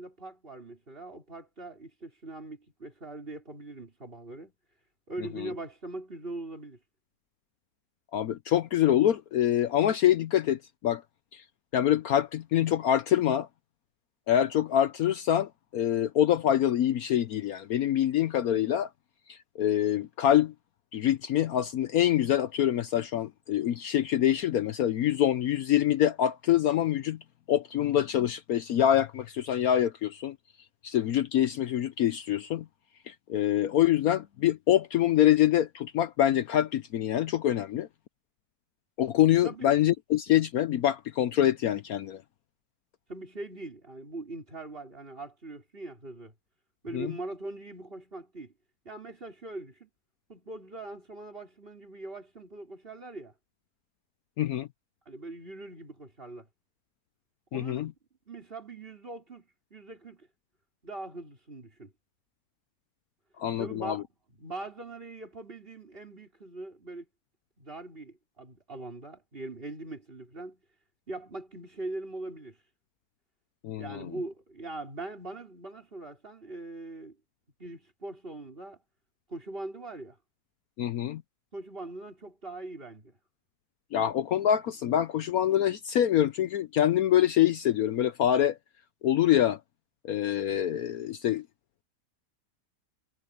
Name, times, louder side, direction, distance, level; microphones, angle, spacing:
voice 1, 0.0-4.5 5.1-6.8 39.4-39.7 43.1-46.3 46.8-48.5 48.8-49.9 50.3-53.3 55.0-56.5 57.5-57.9 58.3-60.3 60.8-61.9 63.6-64.0 64.3-67.0 67.6-70.6 71.1-72.6 73.8-77.2 77.6-78.8 79.3-80.2 81.5-83.2, right 2 dB, 35° right, 5.1 m, -41 dB
voice 2, 8.1-11.0 11.3-11.4 11.7-13.5 14.3-18.9 19.3-20.5 20.9-27.2 27.5-30.3 30.8-32.6 33.1-37.9 39.0-42.2 46.9-47.1 54.4-54.7 57.5-57.9 63.4-64.0 73.6-74.1 80.8-81.2 83.9-88.6 89.0-89.6 90.0-91.4, left 11 dB, 65° left, 1.1 m, -25 dB
omnidirectional pair, 1.8 m